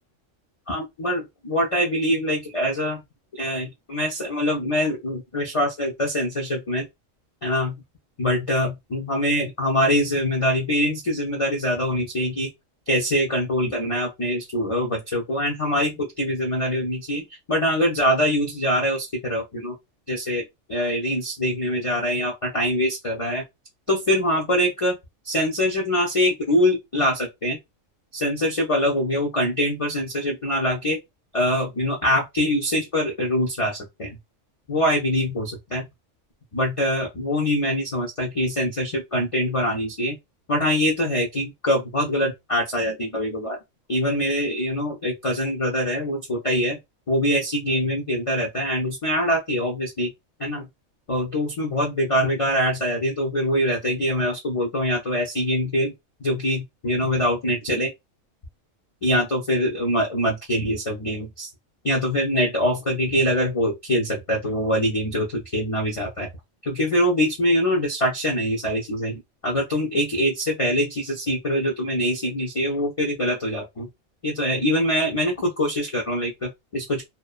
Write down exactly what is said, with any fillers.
हाँ, पर what I believe like as a मैं स- मतलब मैं विश्वास करता सेंसरशिप में, है ना। बट हमें हमारी जिम्मेदारी, पेरेंट्स की जिम्मेदारी ज्यादा होनी चाहिए कि कैसे कंट्रोल करना है अपने स्टू- अ, बच्चों को, एंड हमारी खुद की भी जिम्मेदारी होनी चाहिए। बट अगर ज्यादा यूथ जा रहा है उसकी तरफ, यू नो, जैसे रील्स देखने में जा रहा है या अपना टाइम वेस्ट कर रहा है, तो फिर वहां पर एक सेंसरशिप ना से एक रूल ला सकते हैं। सेंसरशिप अलग हो गया, वो कंटेंट पर सेंसरशिप ना लाके यू नो ऐप के यूसेज पर रूल्स ला सकते हैं। वो आई बिलीव हो सकता है। बट वो नहीं, मैं नहीं समझता कि सेंसरशिप कंटेंट पर आनी चाहिए। बट हाँ, ये तो है कि कब बहुत गलत एड्स आ जाती हैं कभी कभार। इवन मेरे यू नो एक कजन ब्रदर है, वो छोटा ही है, वो भी ऐसी गेम वेम खेलता रहता है एंड उसमें ऐड आती है ऑब्वियसली, है ना। और तो उसमें बहुत बेकार बेकार एड्स आ जाती है, तो फिर वही रहता है कि मैं उसको बोलता हूँ या तो ऐसी गेम खेल जो कि यू नो विदाउट नेट चले, या तो फिर म, मत खेलिए सब गेम्स, या तो फिर नेट ऑफ करके खेल, अगर वो खेल सकता है तो वो वाली गेम जो तो खेलना भी चाहता है। क्योंकि फिर वो बीच में यू नो डिस्ट्रैक्शन है ये सारी चीजें। अगर तुम एक एज से पहले चीजें सीख रहे हो जो तुम्हें नहीं सीखनी चाहिए, वो फिर गलत हो जाती है। ये तो है। इवन मैं मैंने खुद कोशिश कर रहा हूँ लाइक इसको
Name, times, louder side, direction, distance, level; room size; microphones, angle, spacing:
voice 1, 0.7-3.0 3.3-6.9 7.4-7.8 8.2-12.5 12.9-19.7 20.1-20.4 20.7-23.4 23.9-25.0 25.2-27.6 28.1-31.0 31.3-34.1 34.7-35.9 36.5-40.2 40.5-43.6 43.9-46.8 47.1-50.1 50.4-50.7 51.1-55.9 56.2-57.9 59.0-61.5 61.8-66.3 66.6-73.9 74.2-77.1, equal, 40° left, 0.4 m, -24 dB
2.6 x 2.1 x 2.3 m
omnidirectional pair, 1.4 m